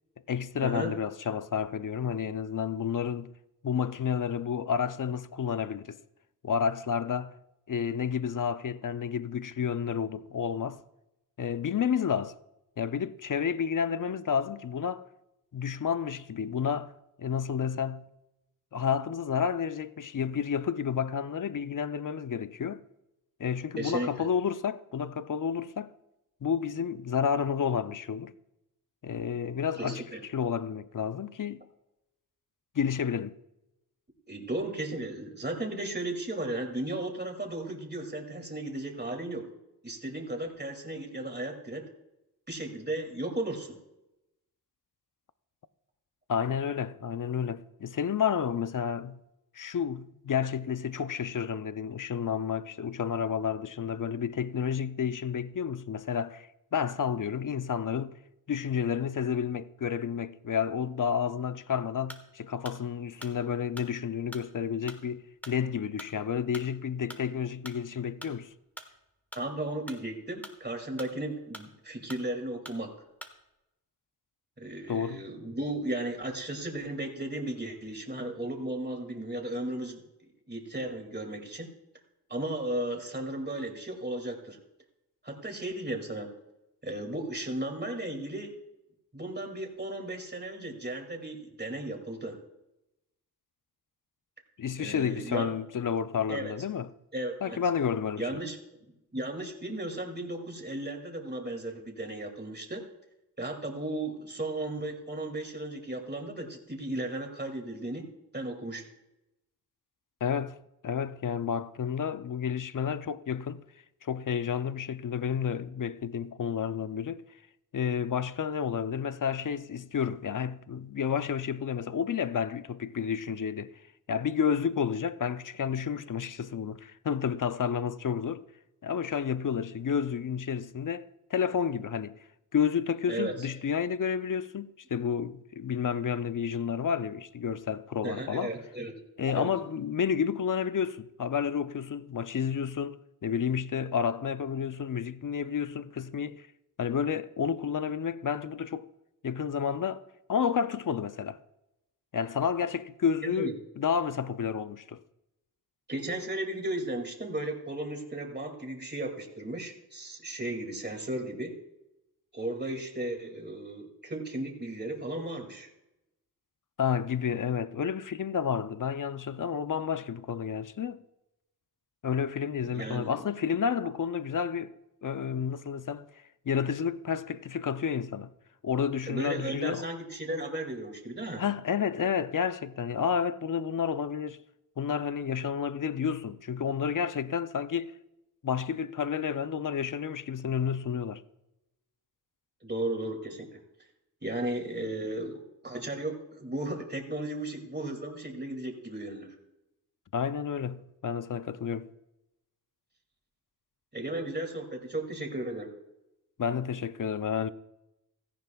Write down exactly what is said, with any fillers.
Hı Ekstra ben de hı. biraz çaba sarf ediyorum. Hani en azından bunların, bu makineleri, bu araçları nasıl kullanabiliriz? Bu araçlarda e, ne gibi zafiyetler, ne gibi güçlü yönler olur, olmaz. E, bilmemiz lazım. Ya bilip çevreyi bilgilendirmemiz lazım ki buna düşmanmış gibi, buna e, nasıl desem hayatımıza zarar verecekmiş ya bir yapı gibi bakanları bilgilendirmemiz gerekiyor. E, çünkü buna kapalı Kesinlikle. olursak, buna kapalı olursak bu bizim zararımıza olan bir şey olur. E, biraz açık Kesinlikle. fikirli olabilmek lazım ki gelişebilelim. E, doğru, kesinlikle. Zaten bir de şöyle bir şey var, yani dünya o tarafa doğru gidiyor. Sen tersine gidecek halin yok. İstediğin kadar tersine git ya da ayak diret. Bir şekilde yok olursun. Aynen öyle, aynen öyle. E, senin var mı mesela şu gerçekleşse çok şaşırırım dediğin ışınlanmak, işte uçan arabalar dışında böyle bir teknolojik değişim bekliyor musun? Mesela ben sallıyorum insanların düşüncelerini sezebilmek, görebilmek veya o daha ağzından çıkarmadan işte kafasının üstünde böyle ne düşündüğünü gösterebilecek bir led gibi düşün. Yani böyle değişik bir de- teknolojik bir gelişim bekliyor musun? Tam da onu diyecektim. Karşımdakinin fikirlerini okumak. E, Doğru. bu yani açıkçası benim beklediğim bir gelişme. Hani olur mu olmaz mı bilmiyorum, ya da ömrümüz yeter mi görmek için. Ama e, sanırım böyle bir şey olacaktır. Hatta şey diyeceğim sana. E, bu ışınlanmayla ilgili bundan bir on on beş sene önce CERN'de bir deney yapıldı. E, İsviçre'deki yan, CERN laboratuvarlarında değil evet, mi? Sanki ben evet. de gördüm öyle bir şey. Yanlış yanlış bilmiyorsam bin dokuz yüz ellilerde de buna benzer bir deney yapılmıştı. Ve hatta bu son on on beş yıl önceki yapılanda da ciddi bir ilerleme kaydedildiğini ben okumuştum. Evet, evet yani baktığımda bu gelişmeler çok yakın, çok heyecanlı bir şekilde benim de beklediğim konulardan biri. Ee, başka ne olabilir? Mesela şey istiyorum. Ya hep yavaş yavaş yapılıyor mesela. O bile bence ütopik bir düşünceydi. Ya bir gözlük olacak. Ben küçükken düşünmüştüm açıkçası bunu. Ama tabii tasarlaması çok zor. Ama şu an yapıyorlar işte. Gözlüğün içerisinde telefon gibi hani gözlüğü takıyorsun, dış Evet. dünyayı da görebiliyorsun. İşte bu bilmem bilmem ne vision'lar var ya işte görsel prolar falan. Evet, evet, E, evet. ama menü gibi kullanabiliyorsun. Haberleri okuyorsun, maçı izliyorsun, ne bileyim işte aratma yapabiliyorsun, müzik dinleyebiliyorsun kısmi. Hani böyle onu kullanabilmek bence bu da çok yakın zamanda ama o kadar tutmadı mesela. Yani sanal gerçeklik gözlüğü daha mesela popüler olmuştu. Geçen şöyle bir video izlemiştim. Böyle kolonun üstüne bant gibi bir şey yapıştırmış. S- Şey gibi, sensör gibi. Orada işte e, tüm kimlik bilgileri falan varmış. Aa, gibi evet. Öyle bir film de vardı. Ben yanlış hatırlamıyorum ama o bambaşka bir konu gerçi. Öyle bir film de izlemiş olabilirim. Yani Aslında filmler de bu konuda güzel bir e, e, nasıl desem yaratıcılık perspektifi katıyor insana. Orada böyle düşünülen önden düşünceler. sanki bir şeyler haber veriyormuş gibi, değil mi? Ha evet evet gerçekten. Ya, aa evet burada bunlar olabilir. Bunlar hani yaşanılabilir diyorsun. Çünkü onları gerçekten sanki başka bir paralel evrende onlar yaşanıyormuş gibi senin önüne sunuyorlar. Doğru, doğru, kesinlikle. Yani e, kaçar yok. Bu teknoloji bu, şek- bu hızla bu şekilde gidecek gibi görünür. Aynen öyle. Ben de sana katılıyorum. Egemen, güzel sohbeti. Çok teşekkür ederim. Ben de teşekkür ederim.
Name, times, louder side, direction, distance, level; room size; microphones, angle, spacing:
voice 1, 0.3-3.3 3.6-6.0 6.4-7.4 7.7-10.8 11.4-12.4 12.8-15.1 15.5-18.1 18.7-22.8 23.4-25.9 26.4-28.3 29.0-30.1 30.3-31.6 32.8-33.4 46.3-49.2 49.5-58.2 58.5-68.5 74.9-75.3 94.6-96.9 97.4-98.4 110.2-113.7 114.0-117.2 117.7-123.7 124.1-128.4 128.8-132.2 132.5-138.5 139.2-146.5 146.8-148.9 149.2-150.0 150.3-151.4 152.1-155.0 166.8-171.0 172.0-174.7 175.0-176.0 176.5-178.3 178.6-179.8 181.4-184.4 184.8-187.9 188.4-191.2 200.1-201.9 206.4-207.5, left 7 dB, 50° left, 0.6 m, -30 dB
voice 2, 23.8-24.3 29.8-30.2 34.3-39.5 39.8-41.8 42.5-43.8 69.3-72.9 74.6-81.7 82.3-84.6 85.2-86.3 86.8-88.5 89.1-92.4 94.8-95.5 96.3-96.5 97.1-97.6 98.2-102.8 103.4-108.1 108.3-108.8 133.1-133.5 138.0-138.9 139.3-139.5 153.2-153.5 155.9-161.6 162.3-165.7 172.6-173.3 179.1-181.4 192.6-193.6 194.2-199.3 203.9-205.7, right 1 dB, 25° right, 2.3 m, -35 dB
sound 1, 62.0-62.3 62.7-67.8 68.2-69.5 69.8-71.3 71.5-72.3 72.7-72.8 73.2-73.4, equal, 5° left, 1.5 m, -46 dB
16.5 x 14.0 x 2.3 m
wide cardioid pair, 50°, 40 cm